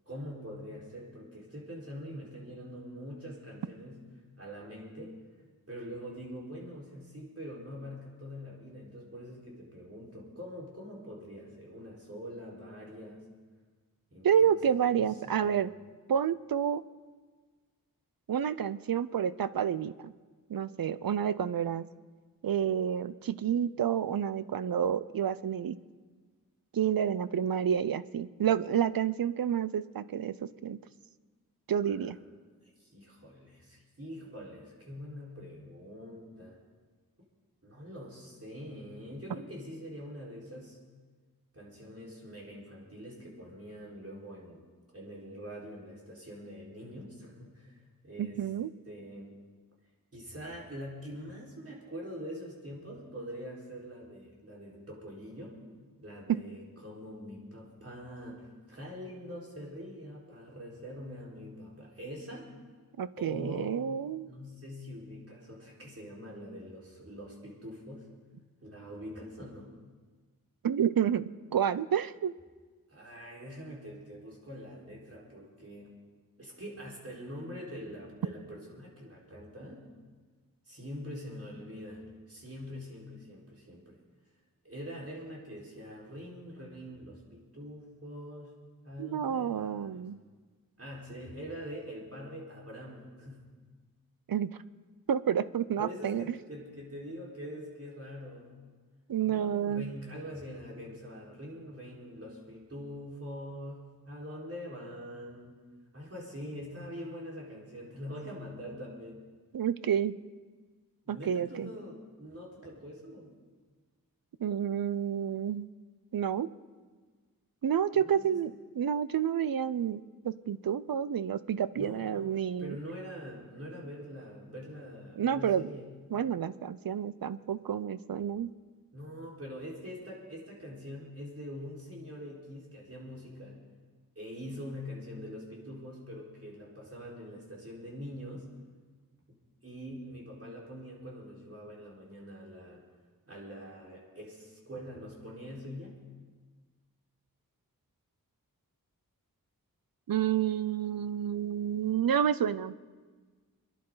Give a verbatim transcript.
¿Cómo podría ser? Porque estoy pensando y me están llegando muchas canciones a la mente, pero luego digo, bueno, o sea, sí, pero no abarca toda la vida. Entonces por eso es que te pregunto, ¿cómo, cómo podría ser? ¿Una sola, varias? Yo digo que Entonces, no varias. A sé. ver, pon tú una canción por etapa de vida. No sé, una de cuando eras eh, chiquito, una de cuando ibas en el kinder, en la primaria y así. Lo- la canción que más destaque de esos tiempos, yo diría. Ah, híjoles, híjoles, qué buena pregunta. No lo sé, ¿eh? Yo creo que sí sería una de esas canciones mega infantiles que ponían luego en, en el radio, en la estación de niños. Ujú. Este, quizá la que más me acuerdo de esos tiempos podría ser la de la de Topollillo, la de como mi papá, lindo se ría para parecerme a mi papá. Esa, Ok. o no sé si ubicas otra que se llama la de los, los pitufos. ¿La ubicas o no? ¿Cuál? Ay, déjame te, te busco la letra porque es que hasta el nombre de la, de la persona que la canta siempre se me olvida. Siempre, siempre, siempre, siempre. Era, era una que decía ring, ring, los pitufos, ¿a dónde vas? No. Ah, sí, era de El Padre Abraham. Pero Por no eso es tengo. que, que, que te digo que es, que es raro. Ring, No. ring, algo así era que empezaba. Ring, ring, los pitufos, ¿a dónde van? Algo así, estaba bien buena esa canción, te la voy a mandar también. Ok, ok, ¿Neta ok. tú no, no te tocó eso? Mm, no. No, yo No casi, manches, n- no, yo no veía ni los pitufos, ni los picapiedras, no, pero ni... no era, no era ver ver la, ver No, la pero serie. bueno, las canciones tampoco me suenan. No, pero es esta, esta canción es de un señor X que hacía música e hizo una canción de los pitufos, pero que la pasaban en la estación de niños. Y mi papá la ponía cuando nos llevaba en la mañana a la, a la escuela, nos ponía eso y ya. Mm, no me suena.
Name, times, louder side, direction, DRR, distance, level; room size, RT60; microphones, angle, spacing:
voice 1, 0.1-4.1 4.4-5.1 5.7-13.2 14.1-15.6 31.9-32.1 32.8-36.6 37.6-40.8 41.5-44.6 44.9-48.4 48.8-49.3 50.1-55.6 56.0-62.5 63.2-63.7 64.2-68.1 68.6-69.7 72.9-75.9 76.4-79.8 80.7-82.0 82.3-84.0 84.6-88.5 88.8-90.0 90.8-93.5 95.8-98.5 99.2-105.6 105.9-109.2 111.0-113.3 118.0-118.4 121.7-122.3 122.6-125.9 128.9-133.6 134.1-138.5 139.3-139.4 139.6-142.8 143.3-146.0, equal, 40° right, -4 dB, 4.4 m, -44 dB
voice 2, 14.2-15.7 16.1-16.8 18.3-20.1 20.5-21.9 22.4-25.8 26.7-30.8 31.7-32.2 48.2-48.7 63.0-64.3 70.6-72.3 89.0-90.2 94.3-94.5 95.1-96.2 99.1-99.9 109.5-110.1 111.1-111.7 114.4-115.7 116.1-116.5 117.6-122.8 125.2-125.7 126.1-128.5 150.1-152.7, right 9 dB, 75° right, 16 dB, 0.6 m, -29 dB
25.0 x 11.0 x 3.9 m, 1.4 s
wide cardioid pair, 60°, 35 cm